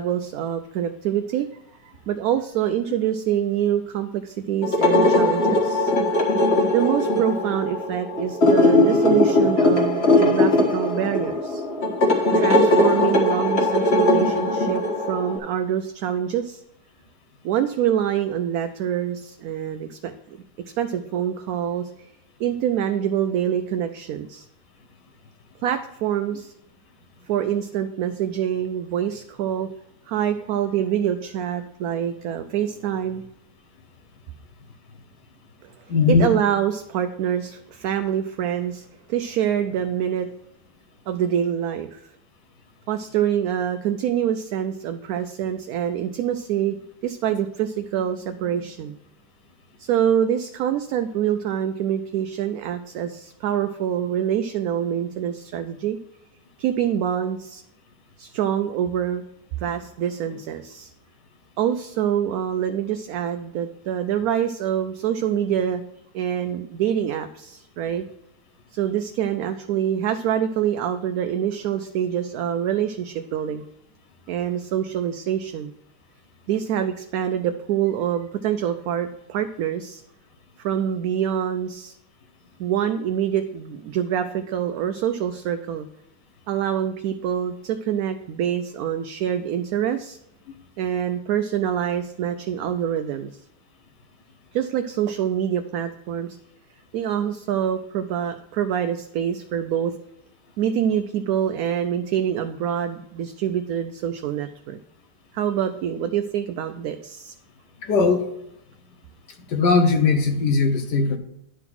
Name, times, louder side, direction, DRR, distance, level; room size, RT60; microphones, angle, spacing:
voice 1, 0.0-1.5 1.8-5.9 6.7-11.6 12.3-16.6 17.4-20.1 20.8-21.9 22.4-24.5 25.6-26.5 27.3-29.7 30.1-33.2 35.6-35.7 36.1-40.3 41.1-42.0 42.9-46.8 47.0-49.0 49.8-56.0 56.6-57.6 58.2-59.2 59.6-60.9 61.6-65.8 66.1-68.0 68.7-73.6 74.3-75.7 76.5-80.0 80.6-81.9 82.6-85.9 86.5-90.2 90.8-93.3 94.5-96.3 96.9-99.9 100.6-104.8 105.3-107.3, right 9 dB, 70° right, 8 dB, 0.9 m, -25 dB
sound 1, 4.6-15.4, left 2 dB, 40° left, 1.6 m, -20 dB
voice 2, 35.9-36.3 107.8-108.3 109.5-111.2, left 4 dB, 90° left, 6 dB, 1.7 m, -19 dB
11.0 x 3.9 x 5.9 m, 0.83 s
omnidirectional pair, 1.8 m